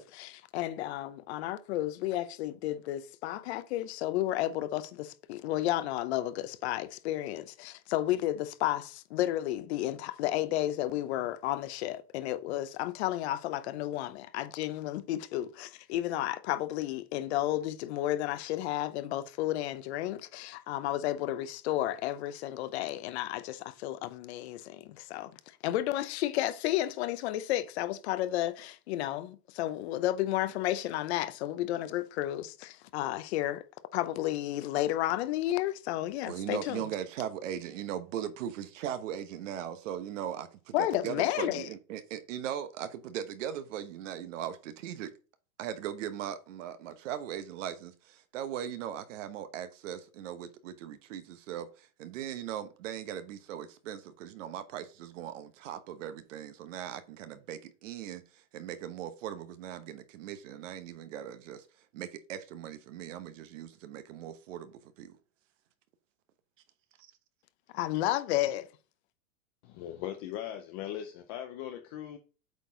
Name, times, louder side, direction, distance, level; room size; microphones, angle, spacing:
voice 1, 0.0-25.3 25.6-33.6 33.9-36.9 40.7-41.7 67.7-68.7, left 14 dB, 50° left, 0.8 m, -32 dB
voice 2, 36.2-45.1 45.6-61.7 61.9-65.1, right 10 dB, 60° right, 1.1 m, -39 dB
voice 3, 69.6-72.2, left 11 dB, 20° left, 0.3 m, -39 dB
8.1 x 4.4 x 3.9 m
hypercardioid pair, 135°, 42 cm